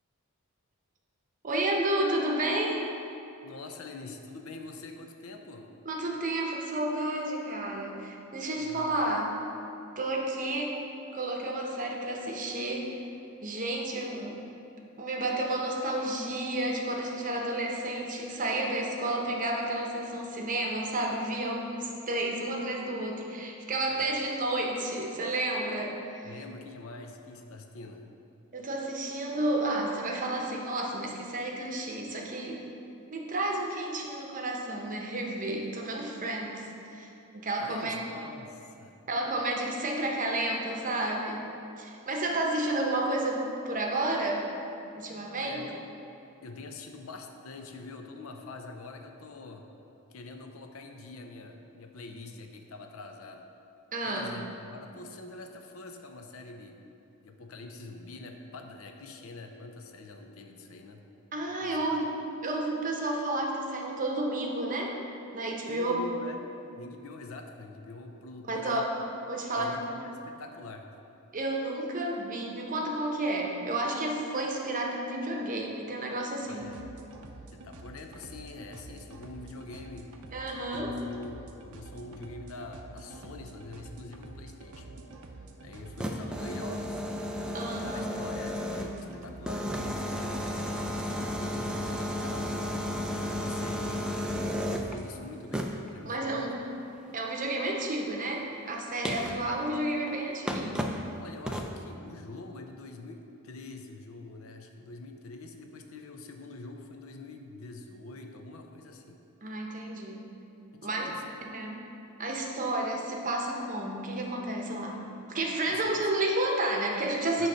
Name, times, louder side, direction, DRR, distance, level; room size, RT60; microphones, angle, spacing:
voice 1, 1.4-2.9 5.9-9.4 10.0-10.8 11.1-12.9 13.4-14.4 15.0-26.3 28.5-32.6 33.1-38.0 39.1-41.4 41.8-44.4 44.9-45.6 53.9-54.3 61.3-62.0 62.4-64.9 65.3-65.9 68.5-68.9 69.3-69.8 71.3-76.7 80.3-80.9 87.5-88.1 96.1-96.6 97.1-100.9 109.4-110.2 110.8-111.1 111.4-111.8 112.2-115.0 115.3-117.5, right 1 dB, 40° right, 0 dB, 0.8 m, -31 dB
voice 2, 3.4-5.7 8.6-9.0 23.9-24.1 26.2-28.1 37.6-39.0 45.1-45.9 46.4-49.7 50.1-53.5 54.0-56.8 57.2-61.0 61.6-62.0 65.7-66.5 66.7-68.8 69.5-70.9 76.4-76.8 77.5-80.1 80.7-85.0 85.6-87.0 87.3-94.1 94.4-96.6 101.2-109.2 110.7-111.4 115.6-116.1 117.4-117.5, left 3 dB, 70° left, 4 dB, 0.6 m, -45 dB
sound 1, 76.6-95.0, right 2 dB, 85° right, 0.6 m, -48 dB
lose electrical connection, 85.8-89.0 89.5-95.0 95.5-95.9 98.3-98.4 99.1-99.4 100.1-100.2 100.5-101.1 101.5-101.8, equal, 5° right, 0.3 m, -33 dB
9.0 x 3.1 x 5.5 m, 2.7 s
head